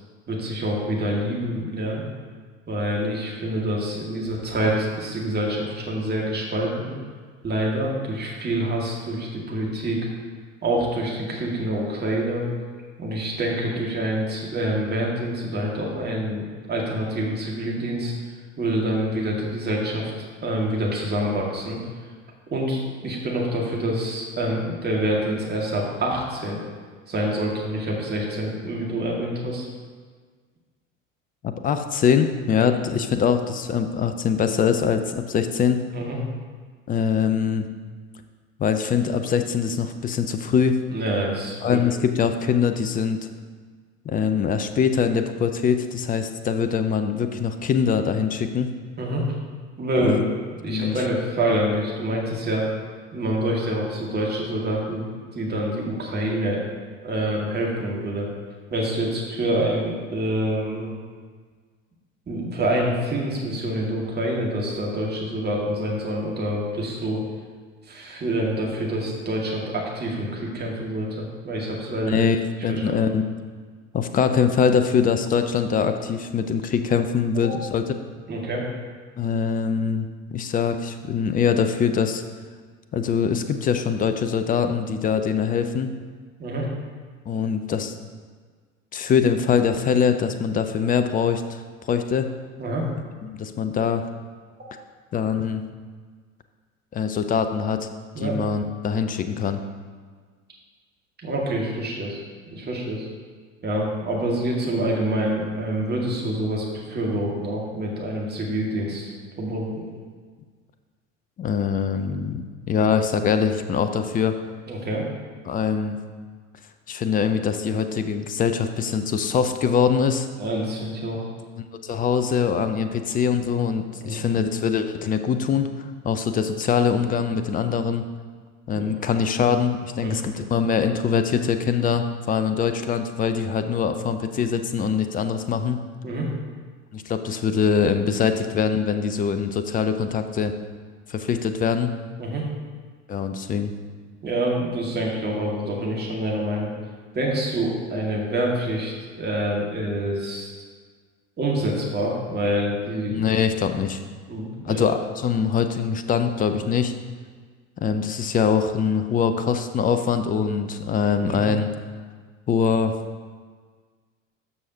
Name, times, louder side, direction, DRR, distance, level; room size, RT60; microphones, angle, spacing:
voice 1, 0.3-2.0 2.7-6.9 7.4-10.0 10.6-12.4 13.0-18.1 18.6-21.8 22.5-26.6 27.1-29.7 32.7-32.8 35.9-36.2 40.9-41.8 49.0-49.2 49.8-50.2 50.6-52.6 53.1-56.6 57.0-58.3 58.7-60.9 62.3-67.2 67.9-72.2 72.7-73.0 78.3-78.6 86.4-86.7 92.6-92.9 98.1-98.4 101.2-102.2 102.5-103.1 103.6-109.9 114.7-115.0 120.4-121.3 124.0-124.2 128.7-128.9 130.0-130.2 136.0-136.3 142.2-142.4 144.2-146.7 147.1-150.5 151.4-153.2 154.3-154.9 161.3-161.4, right 1 dB, 25° right, -2 dB, 2.0 m, -26 dB
voice 2, 31.4-35.8 36.9-37.7 38.6-40.8 41.6-43.2 44.0-48.7 50.0-50.3 50.7-51.0 72.1-73.3 73.9-77.8 79.2-80.1 80.3-82.2 82.9-85.9 87.3-87.9 88.9-92.3 93.2-94.0 95.1-95.6 96.9-97.9 98.2-99.6 111.4-114.4 115.5-116.0 116.9-120.3 121.8-128.1 128.7-135.8 136.9-140.5 141.1-141.9 143.1-143.7 153.1-154.0 154.6-156.9 157.8-161.7 162.5-162.9, left 7 dB, 20° left, 8 dB, 0.5 m, -23 dB
12.5 x 6.4 x 2.8 m, 1.6 s
figure-of-eight pair, 70°, 40 cm